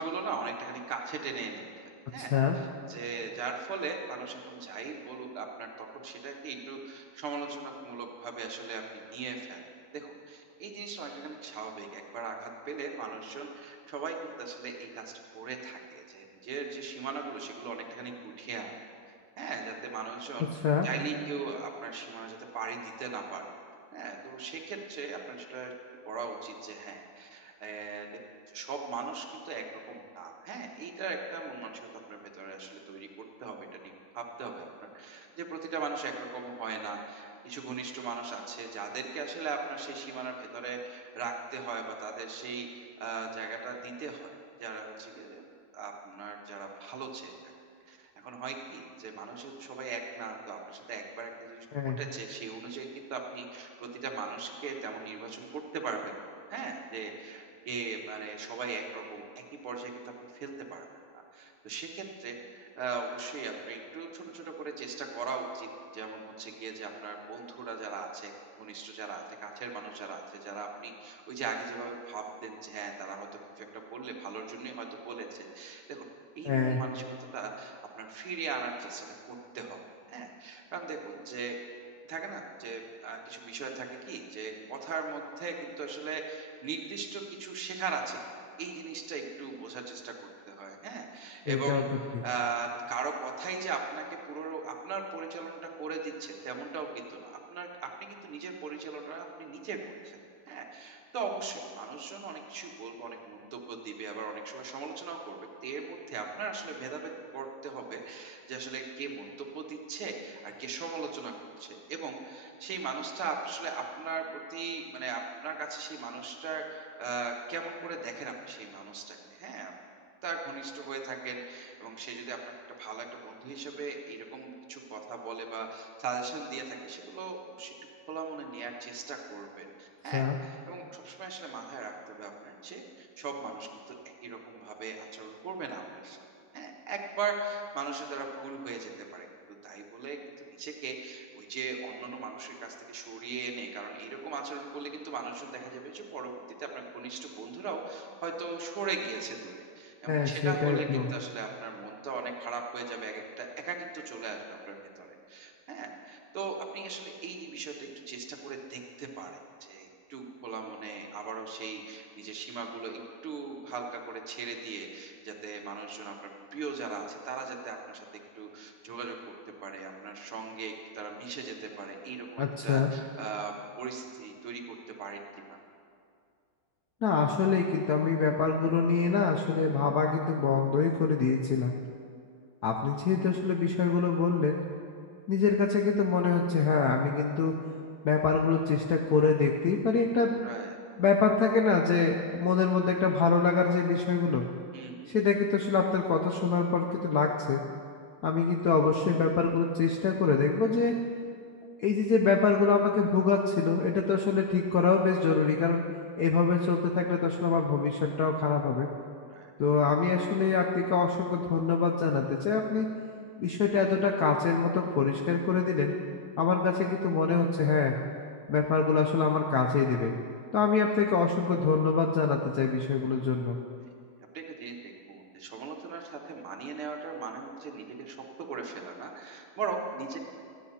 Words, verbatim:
হলো না অনেকটা খানি কাছে টেনে এনে দিলেন। হ্যাঁ? আচ্ছা। যে যার ফলে মানুষ এখন যাই বলুক আপনার তখন সেটাকে একটু সমালোচনামূলকভাবে আসলে আপনি নিয়ে ফেলেন। দেখুন, এই জিনিসটা অনেকটা খানিক স্বাভাবিক। একবার আঘাত পেলে মানুষজন সবাই কিন্তু আসলে এই কাজটা করে থাকে যে নিজের যে সীমানাগুলো সেগুলো অনেকটা খানি গুটিয়ে আনে। হ্যাঁ? যাতে মানুষজন আচ্ছা। চাইলেই কেউ আপনার সীমানা যাতে পাড়ি দিতে না পারে। হ্যাঁ? তো সেক্ষেত্রে আপনার যেটা আসলে করা উচিত যে হ্যাঁ, অ্যা দেখুন সব মানুষ কিন্তু একরকম না। হ্যাঁ? এইটার একটা মন মানসিকতা আপনার ভেতরে আসলে তৈরি করতে হবে। এটা নিয়ে একটু ভাবতে হবে আপনার। যে প্রতিটা মানুষ একরকম হয় না। কিছু ঘনিষ্ঠ মানুষ আছে যাদেরকে আসলে আপনার সেই সীমানার ভেতরে রাখতে হয় বা তাদের সেই আ জায়গাটা দিতে হয়। যারা হচ্ছে গিয়ে যে আপনার যারা ভালো চেয়ে থাকে। এখন হয় কি যে মানুষ যেহেতু সবাই এক না, তো আপনার সাথে একবার একটা জিনিস হ্যাঁ, ঘটেছে সেই অনুযায়ী কিন্তু আপনি প্রতিটা মানুষকে তেমন নির্বাচন করতে পারবেন না। হ্যাঁ? যে কে মানে সবাই একরকম একই পর্যায়ে কিন্তু আপনি ফেলতে পারবেন না। তো সেক্ষেত্রে আ অবশ্যই আপনার একটু ছোট, ছোট করে চেষ্টা করা উচিত। যেমন হচ্ছে গিয়ে যে আপনার বন্ধুরা যারা আছে, ঘনিষ্ঠ যারা আছে, কাছের মানুষ যারা আছে, যারা আপনি ওই যে আগে যেভাবে ভাবতেন যে হ্যাঁ, তারা হয়তো কিছু একটা বললে ভালোর জন্যই হয়তো বলেছে। দেখুন এই হ্যাঁ, মন মানসিকতাটা আপনার ফিরিয়ে আনার চেষ্টাটা করতে হবে। হ্যাঁ? কারণ দেখুন যে থাকে না যে আ কিছু বিষয় থাকে কি যে কথার মধ্যে কিন্তু আসলে নির্দিষ্ট কিছু শেখার আছে কিনা এই জিনিসটা একটু বোঝার চেষ্টা করতে হয়। হ্যাঁ? এবং এটাও তো ঠিক। আ কারো কথাই যে আপনাকে পুরো আপনার পরিচালনাটা করে দিচ্ছে তেমনটাও কিন্তু না। আপনার আপনি কিন্তু নিজের পরিচালনা আপনি নিজে করছেন। হ্যাঁ? তো অবশ্যই মানুষজন অনেক কিছুই বলবে, অনেক মন্তব্য দিবে, আবার অনেক সময় সমালোচনাও করবে। কিন্তু এর মধ্যে আপনার আসলে ভেদাভেদ করতে হবে যে আসলে কে মন্তব্য দিচ্ছে আর কে সমালোচনা করছে। এবং সেই মানুষটা আসলে আপনার প্রতি মানে আপনার কাছে সেই মানুষটার আ কেমন করে দেখেন আপনি সেই মানুষটাকে, হ্যাঁ? তার ঘনিষ্ঠ হয়ে থাকেন এবং সে যদি আপনাকে একটা ভালো একটা বন্ধু হিসেবে এরকম কিছু কথা বলে বা সাজেশন দিয়ে থাকে সেগুলো অবশ্যই একটু খোলা মনে নেয়ার চেষ্টা করবেন। আচ্ছা, হ্যাঁ? এবং সবসময় আসলে মাথায় রাখতে হবে আপনার যে সব মানুষ কিন্তু একই রকম ভাবে আচরণ করবে না আপনার সাথে। হ্যাঁ? একবার মানুষের দ্বারা ভুল হয়ে যেতে পারে। কিন্তু তাই বলে কিন্তু নিজেকে ওই যে অন্যান্য মানুষের কাছ থেকে সরিয়ে এনে কারণ এরকম আচরণ করলে কিন্তু মানুষজন দেখা যাবে যে পরবর্তীতে আপনার ঘনিষ্ঠ বন্ধুরাও হয়তো সরে গিয়েছে দূরে। এবং হ্যাঁ, সেটা সেটাই হলে তো। কিন্তু আসলে আপনার মনটা অনেক খারাপ হয়ে যাবে। একেকটা একাকিত্ব চলে আসবে আপনার ভেতরে। হ্যাঁ? তো আপনি আসলে এই যে বিষয়টা একটু চেষ্টা করে দেখতে পারেন যে একটু খোলা মনে আবারও সেই নিজের সীমাগুলো একটু হালকা করে ছেড়ে দিয়ে যাতে মানুষজন আপনার প্রিয় যারা আছে তারা যাতে আপনার সাথে একটু যোগাযোগ করতে পারে, আপনার সঙ্গে একটু তারা মিশে যেতে পারে। এইরকম একটা আচ্ছা। আ পরিস্থিতি তৈরি করতে পারেন কিনা? না আসলেই কিন্তু আমি ব্যাপারগুলো নিয়ে না আসলে ভাবা কিন্তু বন্ধই করে দিয়েছিলাম। আপনি যেহেতু আসলে বিষয়গুলো বললেন, নিজের কাছে কিন্তু মনে হচ্ছে হ্যাঁ, আমি কিন্তু ব্যাপারগুলো চেষ্টা করে দেখতেই পারি। একটা রাইট। ব্যাপার থাকে না যে মনের মধ্যে একটা ভালো লাগার যে বিষয়গুলো, হুম, সেটা কিন্তু আসলে আপনার কথা শোনার পর কিন্তু লাগছে। আমি কিন্তু অবশ্যই ব্যাপারগুলো চেষ্টা করে দেখব যে এই যে, যে ব্যাপারগুলো আমাকে ভোগাচ্ছিল, এটা তো আসলে ঠিক করাও বেশ জরুরি। কারণ এভাবে চলতে থাকলে তো আসলে আমার ভবিষ্যৎটাও খারাপ হবে। রাইট। তো আমি আসলে আপনাকে অসংখ্য ধন্যবাদ জানাতে চাই। আপনি বিষয়টা এতটা কাচের মতো পরিষ্কার করে দিলেন। আমার কাছে কিন্তু মনে হচ্ছে হ্যাঁ, ব্যাপারগুলো আসলে আমার কাজেই দিবে। তো আমি আপনাকে অসংখ্য ধন্যবাদ জানাতে চাই বিষয়গুলোর জন্য। আপনি একটা জিনিস দেখুন যে সমালোচনার সাথে মানিয়ে নেওয়াটার মানে হচ্ছে নিজেকে শক্ত করে ফেলা না। বরং নিজেকে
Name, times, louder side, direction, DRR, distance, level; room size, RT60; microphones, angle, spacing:
voice 1, 0.0-9.6 9.9-18.7 19.4-20.5 20.8-23.4 23.9-25.7 26.1-28.1 28.5-31.8 32.1-33.1 33.4-33.6 34.1-42.7 43.0-44.3 44.6-45.4 45.7-47.3 47.9-56.1 56.5-59.9 60.3-60.9 61.3-68.3 68.6-73.3 73.6-76.1 76.4-79.8 80.1-81.6 82.1-88.2 88.6-90.1 90.5-99.8 100.0-100.2 100.5-119.7 120.2-122.4 122.8-127.7 128.1-134.0 134.2-136.2 136.5-139.3 139.6-140.2 140.6-146.3 146.6-166.1 166.5-168.1 168.3-169.2 169.6-175.2 175.5-175.6 190.4-190.8 194.7-195.1 209.3-209.5 224.3-228.2 228.5-230.2, right 5 dB, 75° right, 3 dB, 1.9 m, -39 dB
voice 2, 2.2-2.6 20.6-20.9 51.7-52.0 76.4-76.8 91.5-91.8 92.1-92.2 130.1-130.4 150.1-151.1 172.4-172.9 177.0-181.7 182.6-184.6 185.3-187.6 188.0-190.4 191.0-194.5 195.1-197.6 198.2-200.9 201.8-205.8 206.2-208.9 209.6-212.9 213.4-215.9 216.4-218.0 218.5-220.1 220.5-223.6, left 5 dB, 75° left, 3 dB, 0.9 m, -25 dB
14.0 x 9.3 x 4.2 m, 2.4 s
omnidirectional pair, 2.4 m